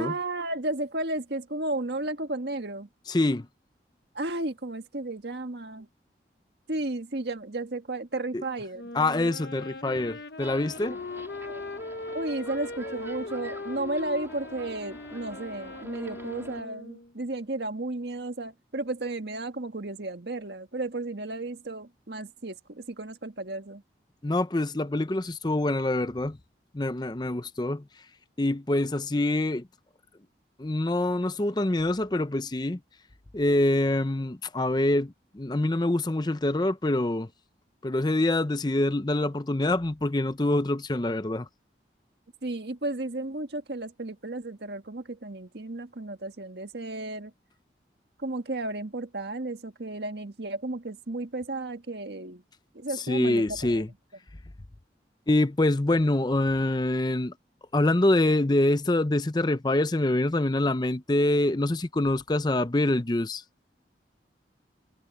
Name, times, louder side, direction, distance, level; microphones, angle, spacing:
voice 1, 0.0-2.9 4.1-5.9 6.7-8.9 10.9-11.0 11.5-11.6 12.1-23.8 42.4-47.3 48.2-52.4 52.7-53.8, right 2 dB, 70° right, 1.7 m, -33 dB
voice 2, 3.1-3.5 8.9-11.0 24.2-26.4 26.7-27.8 28.4-29.7 30.6-32.8 33.3-37.3 37.8-41.5 53.1-53.9 55.3-57.3 57.7-63.4, left 1 dB, 25° left, 0.6 m, -25 dB
Wind instrument woodwind instrument, 8.7-17.1, left 2 dB, 65° left, 1.0 m, -39 dB
sound 1, 10.4-16.6, right 1 dB, 15° right, 2.6 m, -48 dB
head